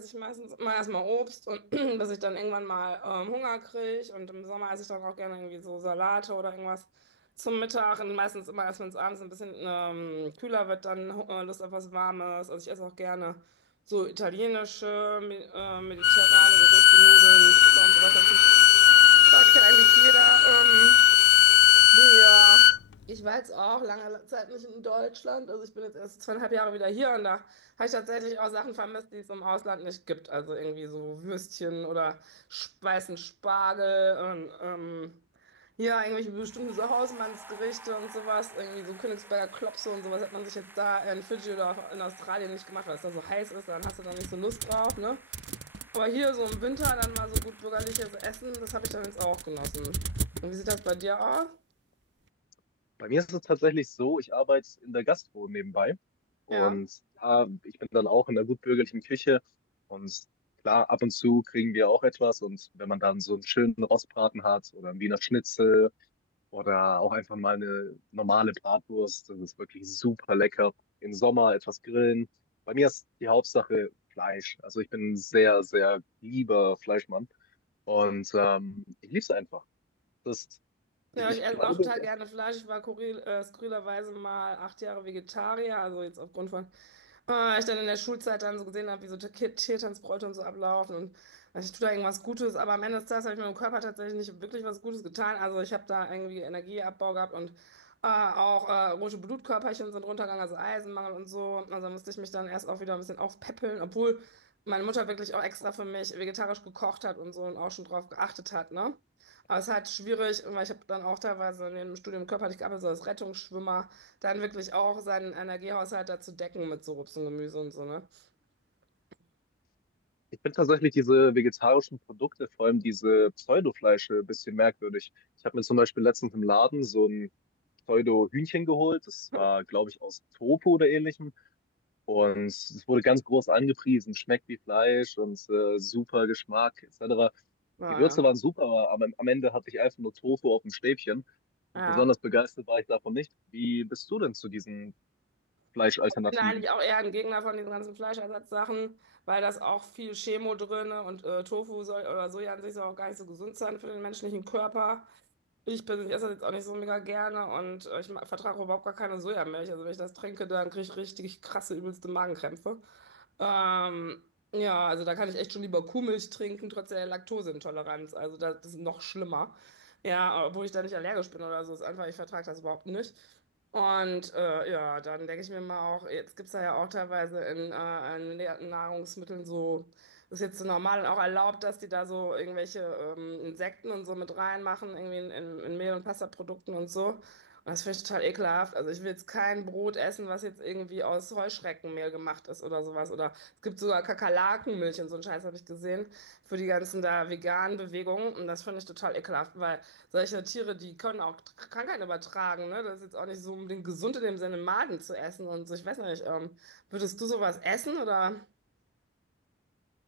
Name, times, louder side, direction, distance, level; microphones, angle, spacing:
voice 1, 0.0-6.8 7.4-13.4 13.9-18.5 18.8-21.0 21.9-22.8 23.1-35.2 35.8-45.2 45.9-50.0 50.4-51.6 56.5-56.8 81.1-104.4 104.7-109.0 109.3-118.1 129.3-129.5 137.8-138.2 141.7-142.1 146.3-149.0 149.3-155.2 155.7-164.2 164.5-173.3 173.7-208.5, right 4 dB, 65° right, 0.9 m, -32 dB
Bowed string instrument, 16.0-22.8, left 12 dB, 70° left, 0.3 m, -16 dB
sound 1, 36.4-51.0, right 2 dB, 10° right, 5.5 m, -53 dB
sound 2, 43.8-45.1 45.3-51.4, right 5 dB, 85° right, 2.9 m, -36 dB
voice 2, 53.0-56.0 56.5-56.9 57.2-57.6 57.9-59.4 59.9-60.2 60.6-65.9 66.5-70.7 71.0-72.3 72.7-73.9 74.2-77.3 77.9-78.8 79.1-79.6 80.3-80.4 81.2-82.0 120.4-125.1 125.5-127.3 127.9-131.3 132.1-136.7 137.0-137.3 138.0-141.2 141.9-143.3 143.5-144.9 145.8-146.5, left 3 dB, 55° left, 0.8 m, -26 dB
head